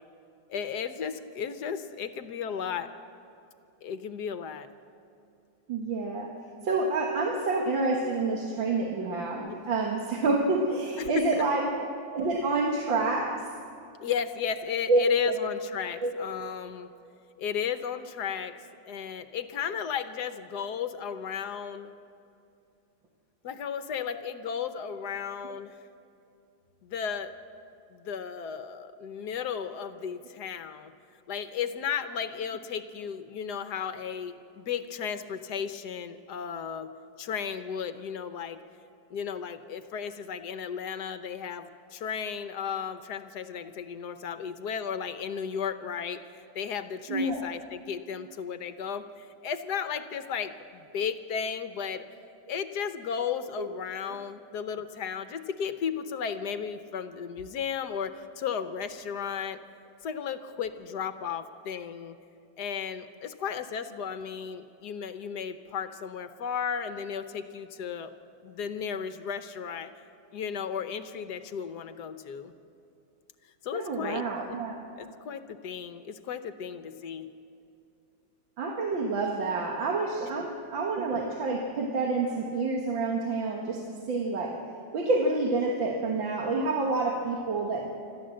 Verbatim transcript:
It, it's just, it's just, it could be a lot. It can be a lot. Yeah. So uh, I'm so interested in this train that you have. Um, so is it like, is it on tracks? Yes, yes, it, it is on tracks. Um, it is on tracks, and it kind of like just goes around. Like I would say, like it goes around the the middle of the town. Like it's not like it'll take you, you know how a big transportation uh, train would, you know, like you know, like if, for instance, like in Atlanta, they have train um, transportation that can take you north, south, east, west, or like in New York, right? They have the train Yeah. sites that get them to where they go. It's not like this like big thing, but it just goes around the little town just to get people to like maybe from the museum or to a restaurant. It's like a little quick drop off thing. And it's quite accessible. I mean, you may you may park somewhere far, and then it'll take you to the nearest restaurant, you know, or entry that you would want to go to. So it's Oh, quite wow. it's quite the thing. It's quite the thing to see. I really love that. I wish I, I want to like try to put that in some ears around town just to see like we could really benefit from that. We have a lot of people that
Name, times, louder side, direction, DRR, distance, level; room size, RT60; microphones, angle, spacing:
voice 1, 0.5-2.9 3.8-4.7 9.4-9.6 11.0-11.5 14.0-16.9 17.4-21.9 23.4-25.8 26.8-27.3 27.9-30.9 31.3-36.9 37.2-38.6 39.1-52.0 52.5-59.6 60.0-62.2 62.6-68.1 68.4-69.9 70.3-72.5 73.6-74.6 75.0-77.3, left 7 dB, 65° left, 10 dB, 1.3 m, -34 dB
voice 2, 5.7-6.3 6.6-11.9 12.1-13.4 14.9-15.3 16.0-16.1 47.1-47.5 53.6-53.7 73.7-74.8 78.6-84.6 84.9-87.9, right 3 dB, 80° right, 0 dB, 2.2 m, -28 dB
26.0 x 13.0 x 7.6 m, 2.7 s
omnidirectional pair, 2.1 m